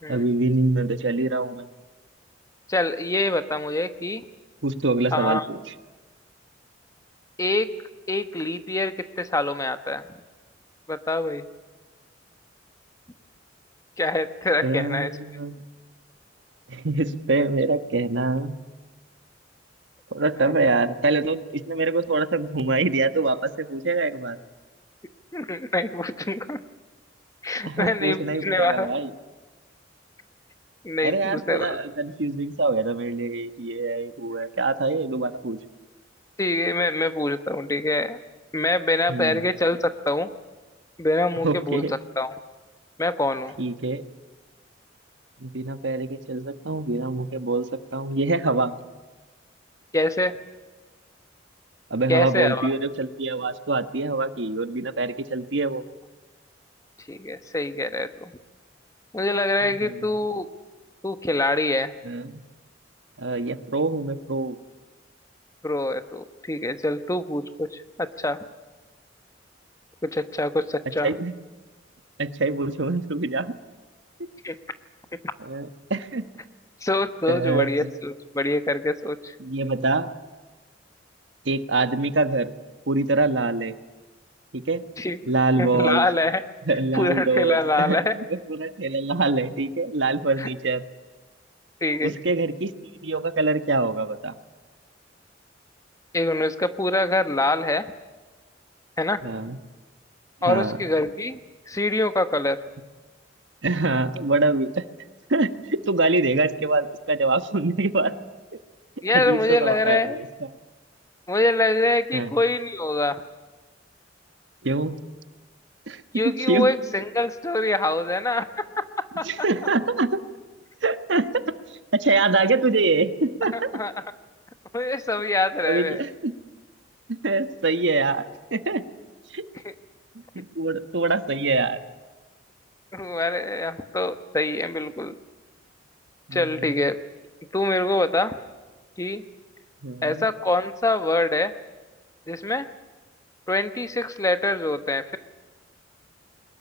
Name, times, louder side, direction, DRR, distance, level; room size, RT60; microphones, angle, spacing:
voice 1, 0.1-1.7 4.6-5.6 14.6-15.6 16.7-18.6 20.1-24.4 27.6-29.1 31.0-35.6 39.1-39.4 41.4-41.9 43.6-44.1 45.4-48.7 51.9-55.8 59.6-60.0 62.0-62.4 63.2-64.6 71.0-71.3 72.2-73.5 75.4-76.3 77.3-77.9 79.4-80.1 81.4-82.5 82.9-83.7 84.5-84.8 85.3-86.1 86.7-90.8 92.0-92.7 93.0-94.3 99.2-99.6 100.5-100.8 103.6-104.9 105.3-108.1 108.5-108.6 109.1-110.3 112.1-112.3 114.6-115.0 115.9-116.7 119.2-120.2 120.8-121.4 121.7-123.7 125.7-126.3 127.1-128.8 129.3-129.5 130.1-131.8 136.3-136.7 139.8-140.2, right 3 dB, 85° right, 11 dB, 1.3 m, -24 dB
voice 2, 2.7-4.2 5.1-5.4 7.4-7.7 8.1-10.1 10.9-11.5 14.0-15.1 25.3-26.6 27.4-28.9 30.8-31.8 36.4-38.2 38.5-40.3 41.0-41.8 42.2-42.3 43.0-43.6 49.9-50.3 52.1-52.7 57.1-58.3 59.1-60.5 61.0-61.9 65.6-68.4 70.0-71.1 74.4-74.5 76.8-79.4 85.0-85.2 85.6-86.4 86.9-88.1 90.4-90.5 91.8-92.1 96.1-97.9 99.0-99.2 100.4-101.4 101.7-102.6 109.0-110.2 111.3-113.2 116.1-118.5 119.0-119.3 123.7-123.9 124.7-126.0 132.9-135.1 136.3-137.0 137.5-138.4 139.0-139.2 140.0-141.5 142.3-142.7 143.5-145.2, left 2 dB, 20° left, 11 dB, 1.2 m, -24 dB
22.5 x 20.5 x 9.8 m, 1.2 s
head